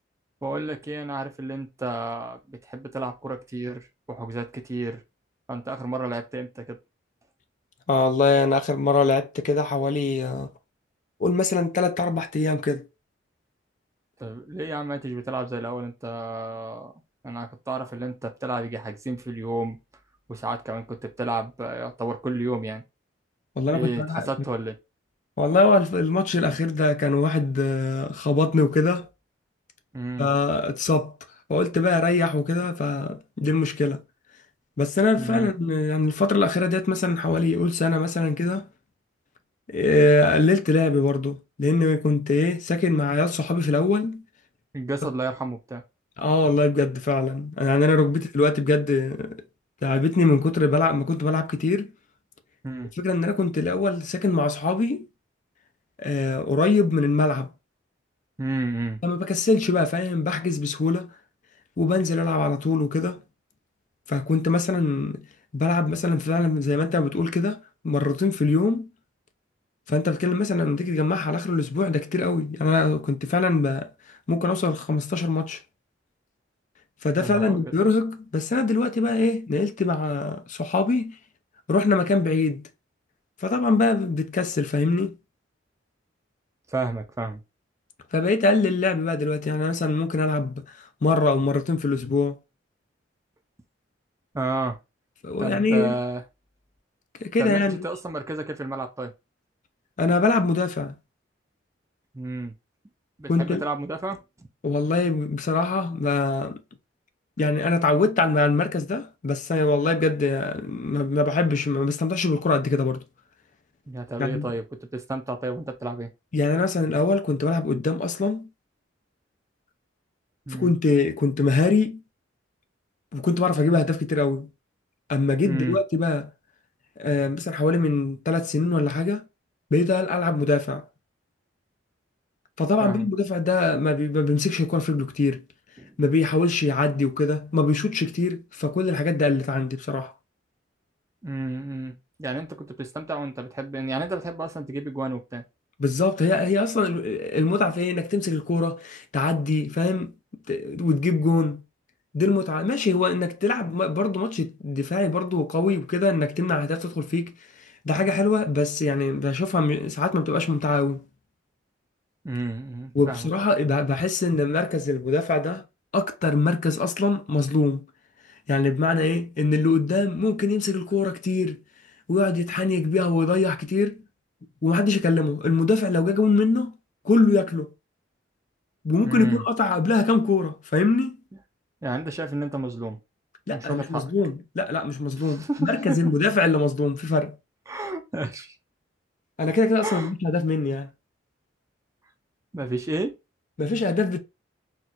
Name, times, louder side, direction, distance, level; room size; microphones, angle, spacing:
voice 1, 0.4-5.0 5.5-6.8 14.2-16.9 17.2-19.8 20.3-22.8 23.7-24.8 29.9-30.3 35.2-35.5 44.7-45.8 48.1-48.2 52.6-52.9 58.4-59.0 77.2-77.7 86.7-87.4 94.3-94.8 95.4-96.2 97.4-99.1 102.1-102.5 103.2-104.5 113.9-116.1 120.5-120.7 125.4-125.8 132.8-133.1 135.8-136.0 141.2-145.4 162.2-163.3 179.0-179.4 181.8-183.0 183.5-184.1 185.2-186.0 187.7-188.6 189.8-190.1 192.5-193.2, right 2 dB, 15° right, 0.5 m, -31 dB
voice 2, 7.9-10.5 11.2-12.9 23.6-24.3 25.4-29.1 30.2-31.1 31.5-34.0 34.8-38.7 39.7-44.2 46.2-49.4 49.8-51.9 53.0-55.1 56.0-57.5 59.0-61.1 61.8-63.2 64.1-65.2 65.5-68.9 69.9-73.9 74.3-75.6 77.0-81.1 81.7-82.6 83.4-85.1 88.1-90.6 91.0-92.4 95.2-95.9 97.2-97.9 100.0-100.9 103.3-103.6 104.6-106.6 107.4-113.0 114.2-114.5 116.3-118.5 120.5-122.0 123.1-124.5 125.1-126.3 127.0-129.2 129.7-130.8 132.6-135.4 136.0-140.1 145.8-150.1 150.5-151.6 152.1-157.3 157.9-161.0 162.9-165.6 165.9-167.8 168.5-171.6 172.1-174.0 174.6-176.7 177.0-177.7 178.8-181.2 183.5-187.3 189.4-190.9 193.6-194.2, left 3 dB, 45° left, 0.4 m, -23 dB
4.3 x 2.4 x 2.5 m
head